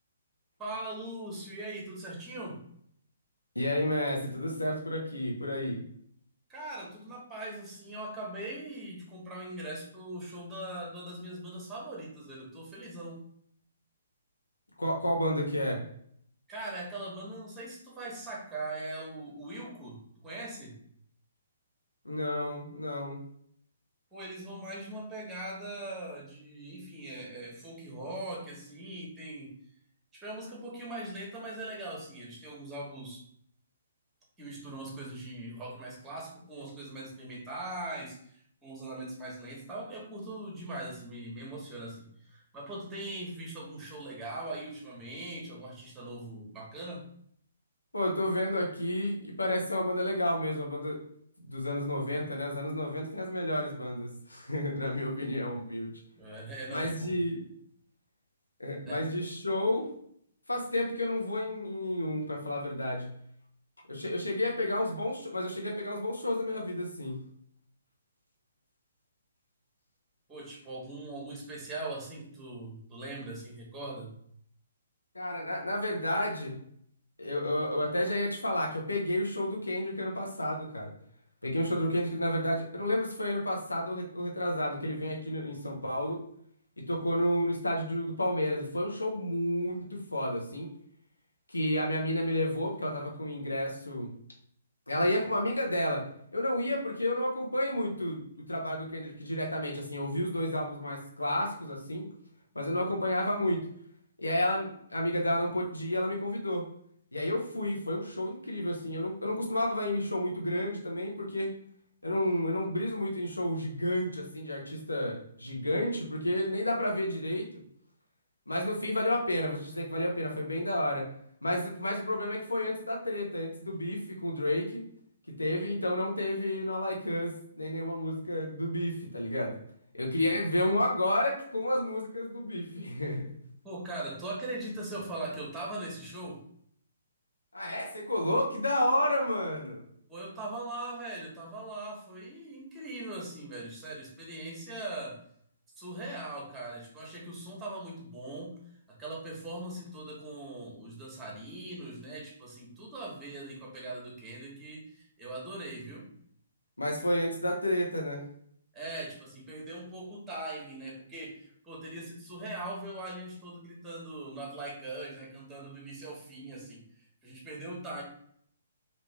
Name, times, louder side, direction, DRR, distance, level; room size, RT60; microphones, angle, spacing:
voice 1, 0.6-2.6 6.5-13.2 16.5-20.7 24.1-29.5 30.1-33.2 34.4-47.0 56.1-57.3 58.8-59.0 70.3-74.1 133.6-136.4 140.1-145.2 145.8-148.5 148.9-156.1 158.7-168.0, right 2 dB, 10° right, -3 dB, 1.4 m, -41 dB
voice 2, 3.5-5.8 14.8-15.9 22.0-23.2 47.9-51.0 51.4-55.9 56.7-57.4 58.6-59.9 60.5-63.1 63.9-67.2 75.1-76.6 77.2-80.9 81.4-86.2 86.9-90.7 91.5-94.1 94.9-96.0 96.3-98.2 98.5-102.1 102.5-103.6 104.2-106.6 107.1-111.5 112.0-117.4 118.5-121.0 121.4-124.8 125.4-129.6 129.9-133.3 137.5-139.8 156.8-158.2, left 1 dB, 85° left, -1 dB, 1.1 m, -31 dB
3.2 x 2.8 x 3.4 m, 0.64 s
figure-of-eight pair, 130°, 0 cm